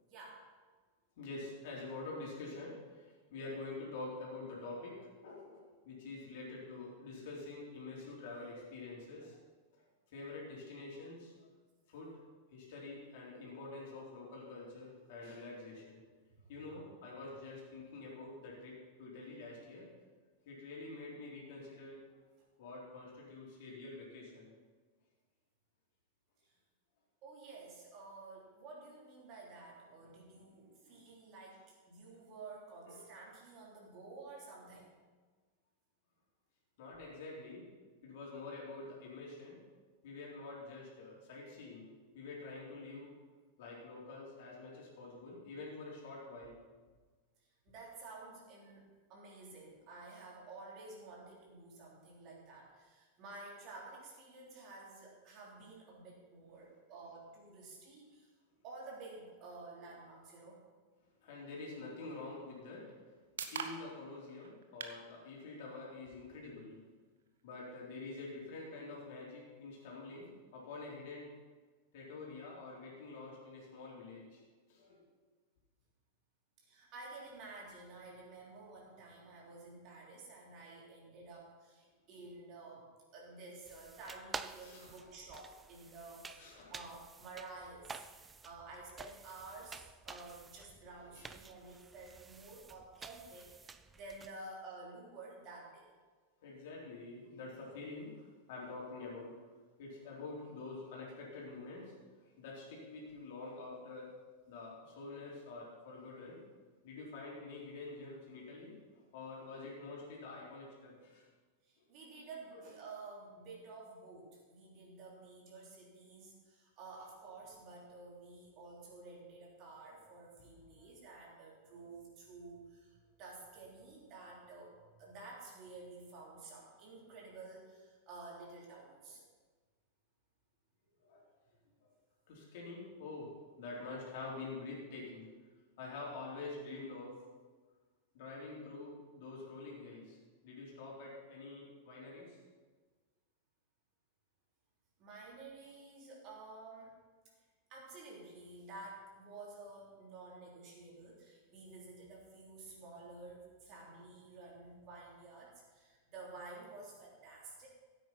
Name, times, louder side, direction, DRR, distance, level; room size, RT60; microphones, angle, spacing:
voice 1, 0.1-0.4 26.4-26.5 27.2-34.9 47.7-48.8 49.1-58.3 58.6-60.6 76.6-88.1 88.4-95.8 111.6-129.2 145.0-146.9 147.7-157.7, right 3 dB, 40° right, -3 dB, 3.7 m, -51 dB
voice 2, 1.2-9.4 10.1-11.3 11.9-12.1 12.5-16.0 16.5-19.9 20.5-22.0 22.6-24.5 32.9-33.0 36.8-37.7 38.0-39.6 40.0-43.1 43.6-46.6 61.2-66.8 67.4-71.4 71.9-74.4 74.7-75.0 84.6-85.1 86.4-86.7 91.1-91.3 96.4-99.4 99.8-101.9 102.4-104.1 104.5-106.4 106.8-111.2 111.8-111.9 112.5-112.6 120.7-120.9 129.1-129.2 131.0-131.2 131.8-131.9 132.3-135.3 135.8-137.2 138.1-140.2 140.4-142.4, left 3 dB, 50° left, -4 dB, 3.7 m, -47 dB
sound 1, 62.6-76.5, right 6 dB, 65° right, 1.0 m, -53 dB
sound 2, 83.6-94.3, right 4 dB, 15° right, 0.5 m, -51 dB
15.5 x 8.6 x 4.3 m, 1.4 s
figure-of-eight pair, 90°, 0 cm